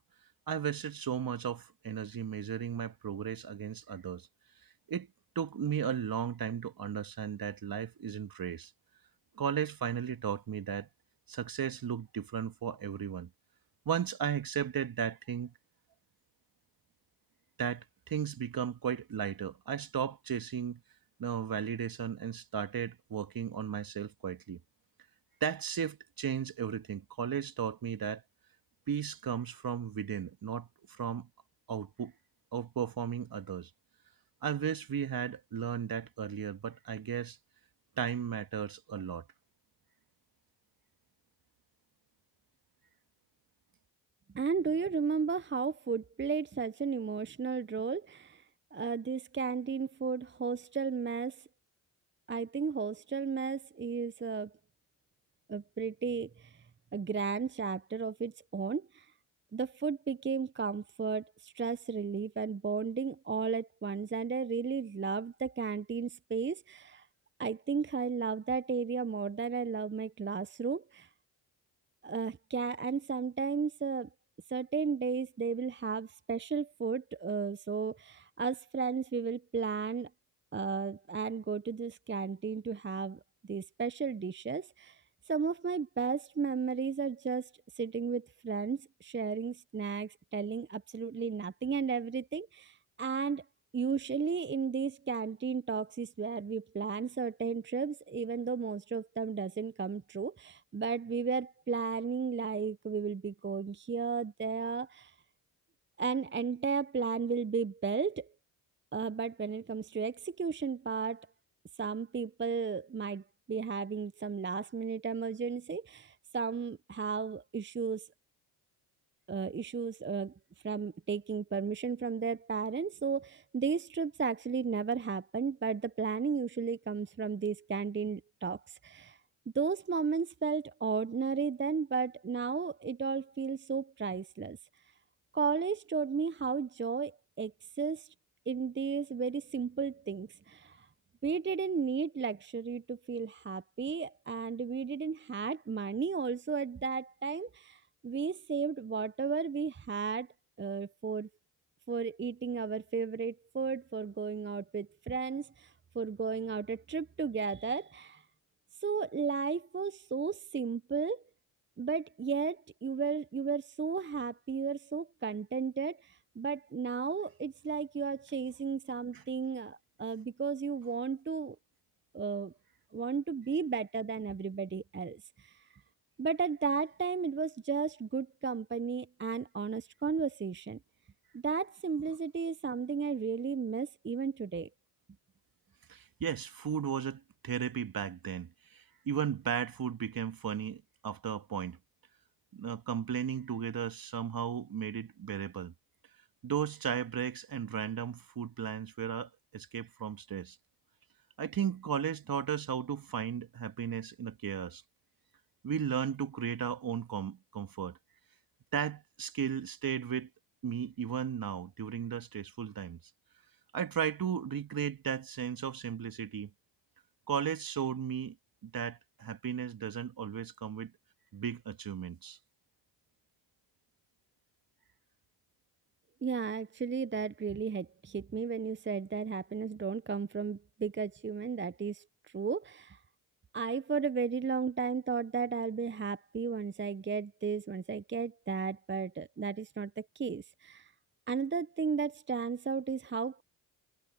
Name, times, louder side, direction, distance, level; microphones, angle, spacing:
voice 1, 0.5-4.3 4.9-5.1 5.4-8.7 9.4-10.9 11.3-13.3 13.9-15.5 17.6-20.8 21.2-24.6 25.4-28.2 28.9-31.3 31.7-32.1 32.5-33.7 34.4-37.4 38.0-39.3 169.1-169.2 185.9-191.8 192.5-195.7 196.4-200.6 201.4-204.8 205.6-208.0 208.7-210.3 210.6-213.0 213.7-216.5 217.3-218.4 218.6-220.9 221.3-222.4, right 8 dB, 50° right, 1.8 m, -35 dB
voice 2, 44.3-48.4 48.7-51.5 52.3-54.5 55.5-56.6 56.9-59.1 59.5-67.1 67.4-71.1 72.0-74.1 74.5-80.1 80.5-85.0 85.3-93.4 93.7-105.1 106.0-108.3 108.9-111.3 111.8-118.1 119.3-120.3 120.6-129.2 129.5-134.6 135.3-138.1 138.5-140.9 141.2-150.3 150.6-151.3 151.9-158.2 158.8-161.2 161.8-171.6 172.1-172.5 172.9-175.6 176.2-180.8 181.3-184.7 226.2-232.0 232.3-233.0 233.5-240.9 241.3-243.4, right 5 dB, 25° right, 0.8 m, -34 dB
supercardioid pair, 55°, 46 cm